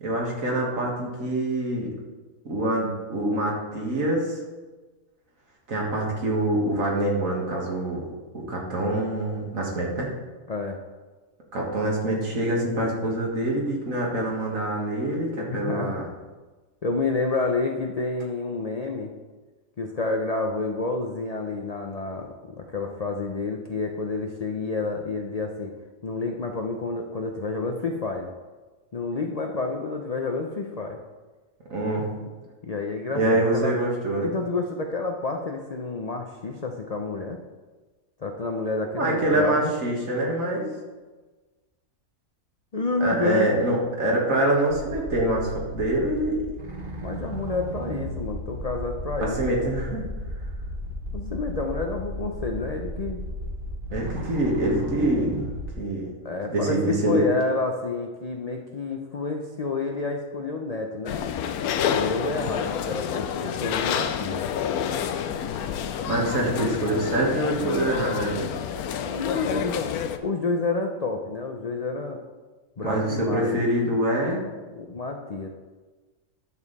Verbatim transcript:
Eu acho que é na parte em que o, An- o Matias. Tem a parte que o, o Wagner Moura, no caso, o, o Capitão Nascimento, né? É. O Capitão Nascimento chega assim pra esposa dele e diz que não é pra ela mandar nele, que é pra ela. Eu me lembro ali que tem um meme que os caras gravou igualzinho ali na, na, naquela frase dele, que é quando ele chega e, ela, e ele diz assim, não ligue mais pra mim quando, quando eu estiver jogando Free Fire. Não ligue mais pra mim quando eu estiver jogando Free Fire. Hum. E aí é engraçado. E aí você gostou, né? Então tu gostou daquela parte, ele sendo um machista assim com a mulher? Tratando a mulher daquele. Ah, que ele é machista, né? Mas. É, não, era pra ela não se meter no assunto dele. Mas a mulher é pra isso, mano. Tô casado pra, pra isso. Se meter. Não se meter, a mulher dá um conselho, né? Ele que. Ele que. Ele que. que é, parece que foi ela assim, que meio que influenciou ele a escolher o Neto, né? Mas você acha que ele escolheu certo ou ele escolheu errado? Os dois eram top, né? Os dois eram. Mas o seu preferido é? O Matias.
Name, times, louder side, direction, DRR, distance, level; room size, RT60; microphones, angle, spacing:
voice 1, 0.0-1.9 2.5-4.4 5.7-8.1 8.3-10.1 11.5-16.1 31.7-32.1 33.1-34.3 39.0-40.7 43.0-46.4 49.2-50.1 53.9-55.4 55.8-56.1 56.5-57.3 66.0-68.5 72.8-74.4, right 1 dB, 60° right, -2 dB, 2.2 m, -25 dB
voice 2, 15.5-15.9 16.8-19.1 19.8-25.7 26.0-28.3 28.9-31.0 32.6-33.7 34.2-37.4 38.2-39.7 42.7-43.5 47.0-49.7 51.1-53.3 56.2-61.2 61.9-64.4 69.0-69.8 70.2-72.2 72.8-73.6 74.7-75.5, left 3 dB, 50° left, 2 dB, 0.4 m, -29 dB
sound 1, 44.7-55.7, equal, 35° right, 1.3 m, -34 dB
sound 2, 61.1-70.2, left 8 dB, 80° left, 1.1 m, -28 dB
10.5 x 7.1 x 4.1 m, 1.3 s
omnidirectional pair, 1.6 m